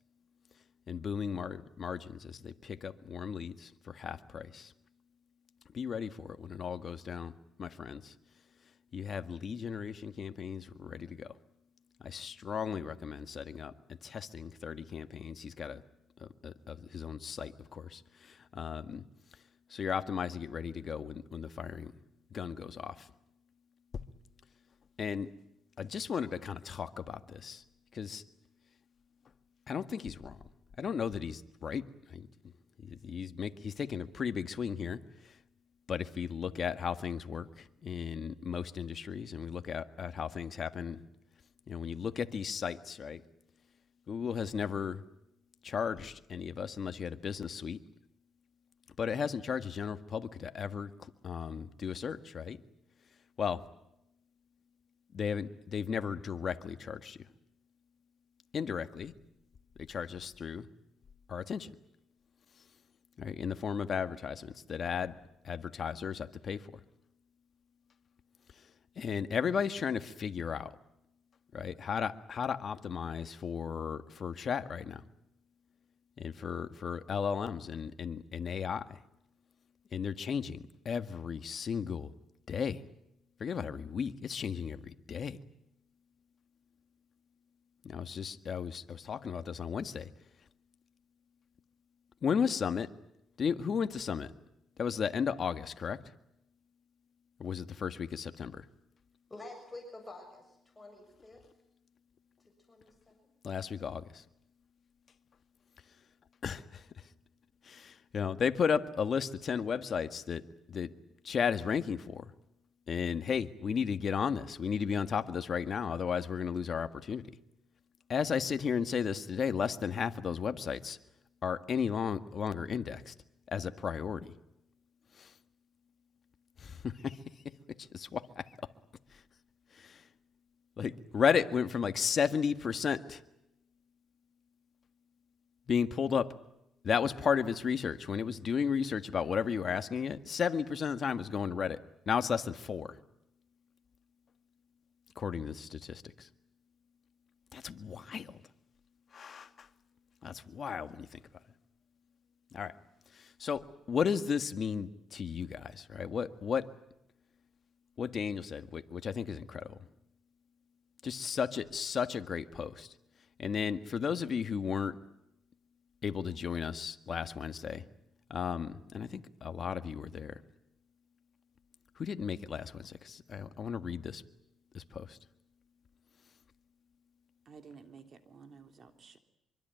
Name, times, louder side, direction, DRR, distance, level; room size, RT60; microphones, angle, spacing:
voice 1, 0.9-4.7 5.7-7.3 7.6-8.1 8.9-11.4 12.0-15.8 16.2-19.0 19.3-19.4 19.7-21.9 22.3-23.1 25.0-25.3 25.8-27.6 27.9-28.2 29.7-30.4 30.8-32.3 32.8-35.4 35.9-41.0 41.7-43.3 44.1-45.0 45.6-47.8 49.0-52.6 53.4-53.7 55.1-57.3 58.5-59.1 59.8-60.7 61.3-61.7 62.6-62.7 63.2-65.2 65.4-66.8 68.5-70.7 71.5-75.1 76.2-79.0 79.9-82.1 82.5-82.8 83.4-85.4 87.8-90.1 92.2-92.9 93.4-94.3 94.8-96.1 97.4-98.7 103.4-104.2 106.4-107.1 107.6-110.9 111.2-112.3 112.9-117.3 118.1-121.0 121.4-123.1 123.5-124.3 125.1-125.4 126.6-128.7 129.1-129.2 129.7-130.1 130.8-133.2 135.7-136.4 136.8-141.8 142.0-143.0 145.1-146.3 147.5-148.4 149.1-149.7 150.2-151.2 152.5-152.8 153.1-156.7 158.0-159.9 161.0-163.0 163.4-165.0 166.0-167.8 168.3-170.4 171.9-174.2 174.7-175.2, left 7 dB, 50° left, 9 dB, 1.6 m, -35 dB
voice 2, 99.3-101.4 102.7-103.1 103.7-103.9, left 2 dB, 20° left, 3 dB, 6.8 m, -49 dB
voice 3, 177.4-179.2, right 5 dB, 50° right, 6 dB, 3.3 m, -53 dB
25.0 x 24.0 x 9.2 m, 0.82 s
cardioid pair, 90°, 0 cm